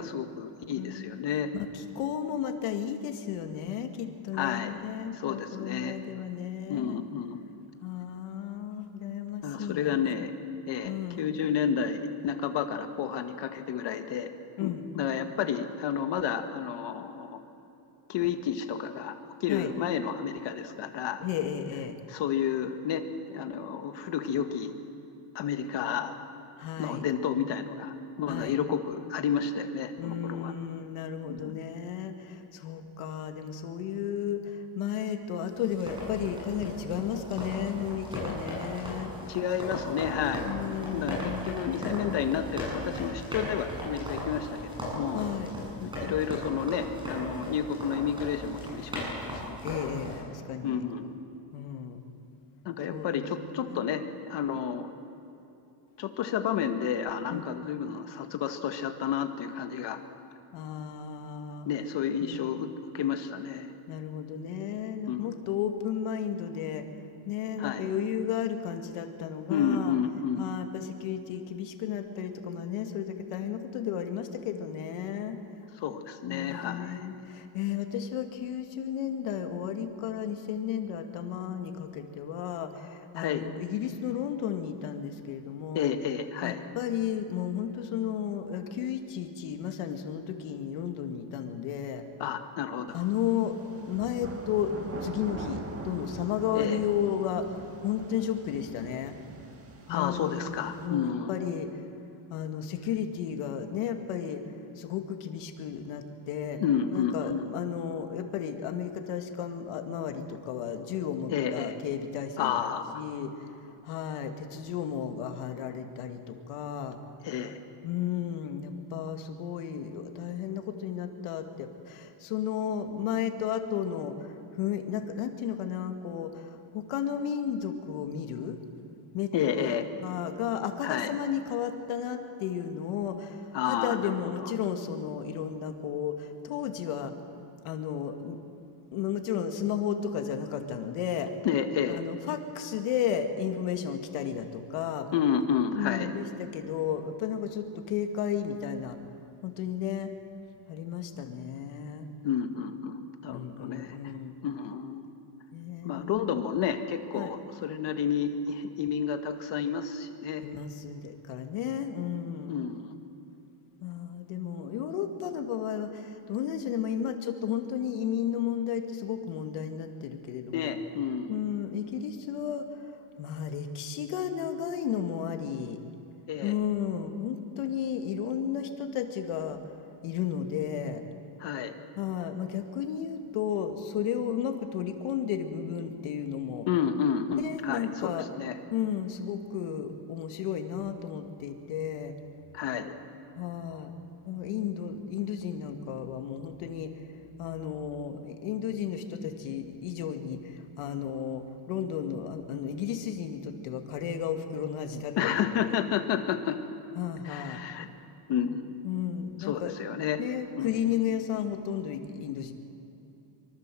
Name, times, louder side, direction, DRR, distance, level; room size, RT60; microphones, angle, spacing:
voice 1, 0.0-1.5 4.3-4.7 5.2-6.0 6.7-7.4 9.4-10.3 10.7-14.3 14.6-17.4 18.1-19.2 19.4-21.2 22.1-23.0 23.3-24.7 25.4-26.1 26.8-30.5 31.3-31.5 38.2-38.3 39.3-40.4 40.9-45.2 45.8-49.6 50.6-51.1 52.7-54.9 56.0-60.0 61.7-63.7 65.1-65.4 67.6-67.9 69.5-70.5 75.8-77.1 83.1-83.4 85.7-86.6 92.2-93.0 96.5-96.8 99.9-101.5 106.6-107.5 111.3-111.8 112.4-113.0 117.2-117.6 129.3-129.9 130.8-131.1 133.5-134.1 141.4-142.0 145.1-146.1 152.2-154.1 154.4-155.1 155.8-160.4 162.5-163.0 170.5-171.4 176.3-176.6 181.4-181.7 186.7-188.6 192.5-192.9 205.2-206.6 207.2-207.9 208.3-208.7 209.4-210.2 210.6-211.0, left 8 dB, 55° left, 7 dB, 1.9 m, -31 dB
voice 2, 0.8-1.2 1.5-7.0 7.8-10.0 10.8-11.2 14.6-14.9 19.5-19.7 21.2-22.0 26.6-27.0 28.3-28.6 30.0-39.1 40.4-41.5 45.1-45.5 49.6-50.8 51.5-52.0 52.9-53.9 57.3-57.5 60.5-61.7 62.2-62.5 63.9-66.9 67.3-70.0 70.4-75.4 76.2-85.9 86.4-92.1 92.9-93.6 93.9-99.2 99.9-101.9 102.3-104.4 104.8-106.6 106.9-112.6 112.9-113.5 113.8-117.0 117.8-128.6 129.1-129.3 129.6-137.1 137.6-138.4 138.9-141.3 141.9-145.1 145.7-149.0 149.4-150.1 150.7-152.1 153.3-154.4 155.5-156.3 157.2-157.3 160.4-162.6 163.8-170.7 171.3-175.8 176.4-179.6 180.0-181.0 182.0-186.7 187.4-188.3 188.7-192.2 193.3-193.9 194.2-196.9 197.4-205.3 207.0-207.6 208.8-209.7 210.2-212.5, left 9 dB, 90° left, 6 dB, 2.3 m, -33 dB
sound 1, 35.6-50.2, equal, 10° right, 7.7 m, -37 dB
sound 2, 92.9-100.9, right 3 dB, 25° right, 2.3 m, -43 dB
24.5 x 24.5 x 7.8 m, 2.8 s
cardioid pair, 170°, 50 cm